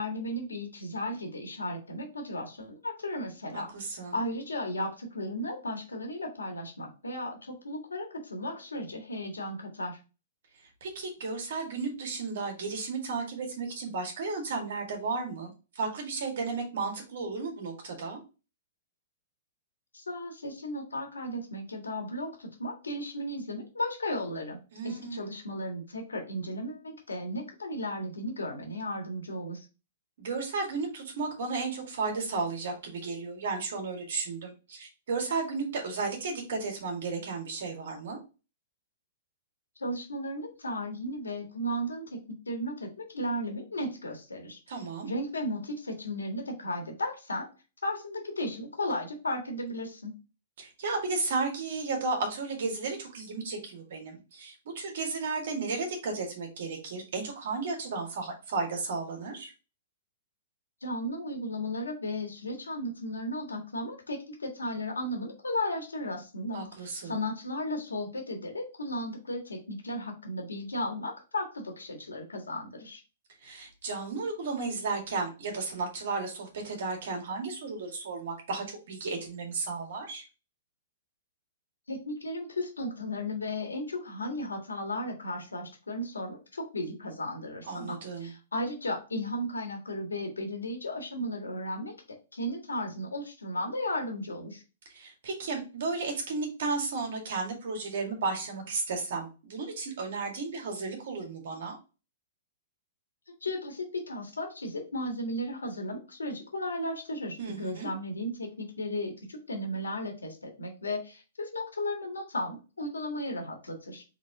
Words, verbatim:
Güveni bir çizelgede işaretlemek motivasyonunu artırır mesela. Haklısın. Ayrıca yaptıklarını başkalarıyla paylaşmak veya topluluklara katılmak sürece heyecan katar. Peki görsel günlük dışında gelişimi takip etmek için başka yöntemler de var mı? Farklı bir şey denemek mantıklı olur mu bu noktada? Kısa sesli notlar kaydetmek ya da blog tutmak gelişimini izlemenin başka yolları. Eski Hımm. çalışmalarını tekrar incelemek de ne kadar ilerlediğini görmene yardımcı olur. Görsel günlük tutmak bana en çok fayda sağlayacak gibi geliyor. Yani şu an öyle düşündüm. Görsel günlükte özellikle dikkat etmem gereken bir şey var mı? Çalışmalarının tarihini ve kullandığın teknikleri not etmek ilerlemeni net gösterir. Tamam. Renk ve motif seçimlerini de kaydedersen tarzındaki değişimi kolayca fark edebilirsin. Ya bir de sergi ya da atölye gezileri çok ilgimi çekiyor benim. Bu tür gezilerde nelere dikkat etmek gerekir? En çok hangi açıdan fa- fayda sağlanır? Canlı uygulamalara ve süreç anlatımlarına odaklanmak teknik detayları anlamanı kolaylaştırır aslında. Haklısın. Sanatçılarla sohbet ederek kullandıkları teknikler hakkında bilgi almak farklı bakış açıları kazandırır. Canlı uygulama izlerken ya da sanatçılarla sohbet ederken hangi soruları sormak daha çok bilgi edinmemi sağlar? Tekniklerin püf noktalarını ve en çok hangi hatalarla karşılaştıklarını sormak çok bilgi kazandırır sana. Anladım. Ayrıca ilham kaynakları ve belirleyici aşamaları öğrenmek de kendi tarzını oluşturmanda yardımcı olur. Peki böyle etkinlikten sonra kendi projelerimi başlamak istesem, bunun için önerdiğin bir hazırlık olur mu bana? Önce basit bir taslak çizip malzemeleri hazırlamak süreci kolaylaştırır. Hı hı. Gözlemlediğin teknikleri küçük denemelerle test etmek ve püf noktalarını not almak uygulamayı rahatlatır.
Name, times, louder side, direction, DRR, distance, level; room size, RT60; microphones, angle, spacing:
voice 1, 0.0-3.7 4.1-10.0 19.9-24.6 24.8-29.7 39.8-44.6 45.1-47.5 47.8-50.1 60.8-73.0 81.9-94.6 103.3-114.0, left 1 dB, 85° left, 2 dB, 1.6 m, -35 dB
voice 2, 3.5-4.2 10.8-15.5 15.8-18.2 24.7-25.2 30.2-38.2 44.7-45.1 50.6-59.5 66.5-67.2 73.4-80.3 87.7-88.3 94.9-101.8 107.4-107.9, right 4 dB, 60° right, 2 dB, 2.0 m, -34 dB
4.2 x 3.7 x 3.4 m, 0.31 s
hypercardioid pair, 115°, 0 cm